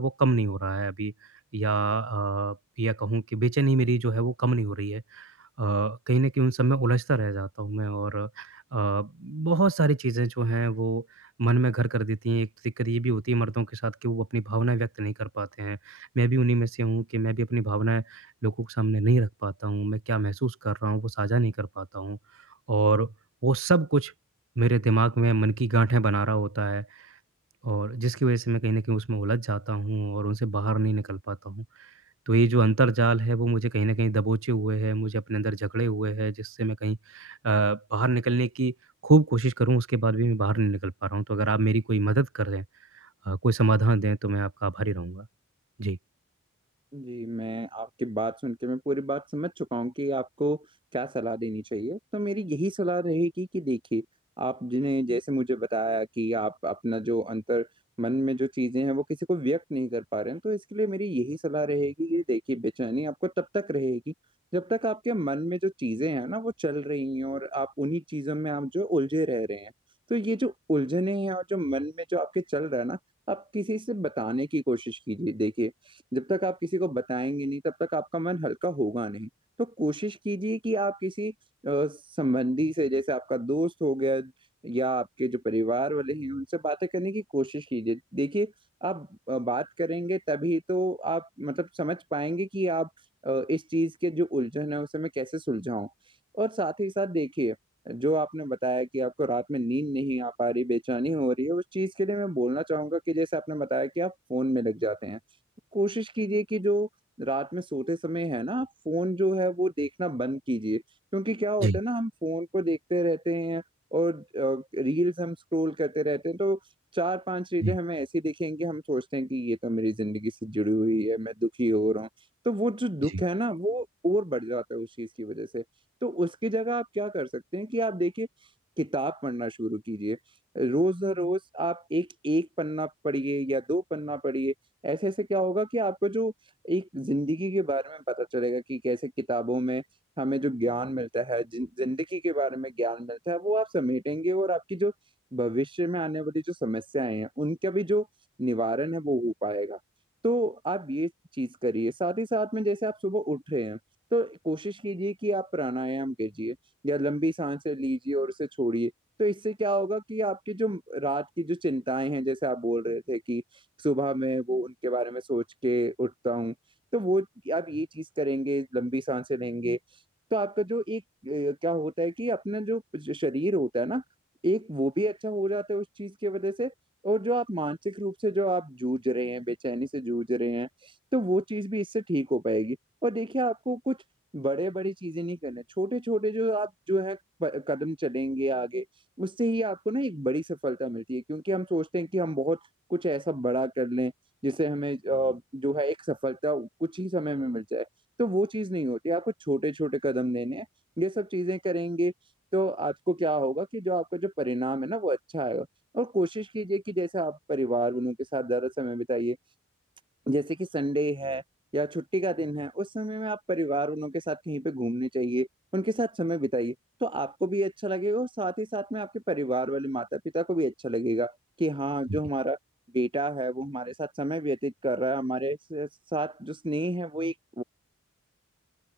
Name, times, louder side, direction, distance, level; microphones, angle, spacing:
voice 1, 0.0-23.1 23.4-24.1 24.6-27.2 27.6-38.7 39.0-45.3 45.8-46.0 111.6-111.8 117.6-117.7 123.0-123.2, right 3 dB, 75° right, 1.1 m, -25 dB
voice 2, 46.9-54.0 54.4-57.7 58.0-64.1 64.5-69.7 70.1-73.0 73.3-79.3 79.6-81.3 81.6-84.3 84.6-88.5 88.8-92.9 93.2-97.6 97.8-105.2 105.7-106.9 107.2-113.6 113.9-116.6 116.9-125.6 126.0-134.5 134.8-139.8 140.2-144.9 145.3-148.1 148.4-149.8 150.2-153.8 154.1-156.6 156.8-158.9 159.2-166.5 166.9-170.0 170.3-174.0 174.4-176.7 177.0-182.8 183.0-184.0 184.3-192.6 192.9-194.1 194.4-197.9 198.2-200.7 201.0-205.7 205.9-209.4 210.3-211.4 211.7-215.5 215.7-216.7 217.0-222.6 222.9-227.6, right 1 dB, 25° right, 3.1 m, -28 dB
head